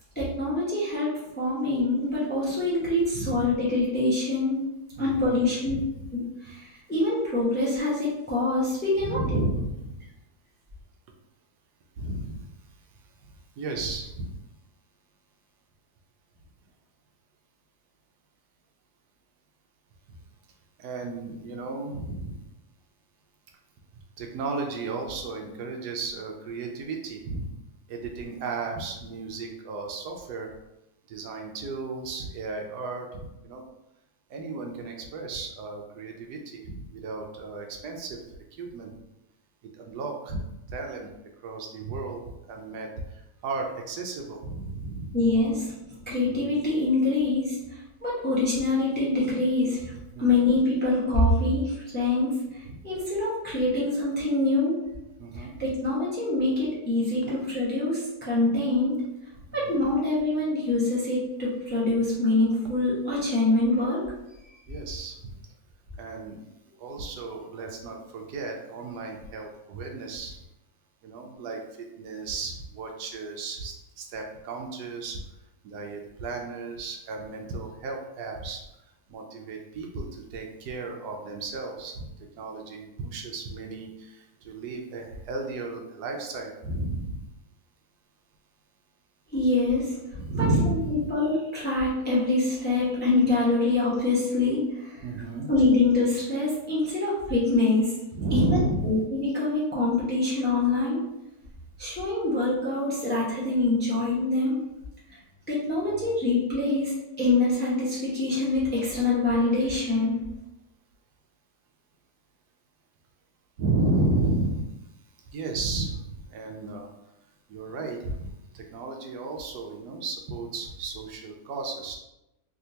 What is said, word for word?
Technology helped farming but also increased soil degradation and pollution. Even progress has a cost we cannot. Yes, and you know, technology also encourages uh, creativity. Editing apps, music, or software, design tools, A I art, you know, anyone can express uh, creativity without uh, expensive equipment. It unlocked talent across the world and made art accessible. Yes, creativity increased, but originality decreased. Many Mhm, people copy trends instead of creating something new. mhm. Technology make it easy to produce content, but not everyone uses it to produce meaningful or genuine work. Yes, and also let's not forget online health awareness, you know, like fitness watches, step counters, diet planners, and mental health apps motivate people to take care of themselves. Technology pushes many to live a healthier lifestyle. Yes, but some people track every step and calorie obviously, Mhm. leading to stress instead of fitness. Even healthy become a competition online, showing workouts rather than enjoying them. Technology replaced inner satisfaction with external validation. Yes, and uh, you're right. Technology also, you know, supports social causes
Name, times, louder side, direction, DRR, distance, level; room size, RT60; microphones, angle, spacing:
voice 1, 0.2-1.1 1.4-4.6 5.0-5.8 6.1-9.4 45.1-45.7 46.1-49.9 50.2-52.3 52.8-54.8 55.3-59.0 59.5-64.0 89.3-90.0 90.4-95.0 95.5-98.0 98.3-101.0 101.8-104.6 105.5-110.3, left 2 dB, 10° left, -7 dB, 0.5 m, -25 dB
voice 2, 3.1-3.5 5.0-5.4 5.7-6.1 9.0-10.0 12.0-12.5 13.6-14.3 20.8-22.4 24.2-27.5 27.9-30.5 31.1-33.6 34.3-38.2 38.5-38.9 39.8-40.4 40.7-41.1 41.4-42.9 43.4-45.1 49.8-50.4 52.7-52.8 55.2-55.5 57.2-57.3 59.5-59.8 64.7-65.3 66.0-66.4 66.8-70.4 71.0-75.2 75.6-78.6 79.1-82.1 82.4-87.2 90.1-90.9 95.0-95.5 98.1-99.0 113.6-114.6 115.3-116.9 117.5-121.9, right 2 dB, 80° right, 2 dB, 1.2 m, -33 dB
3.5 x 2.7 x 2.8 m, 0.91 s
omnidirectional pair, 1.7 m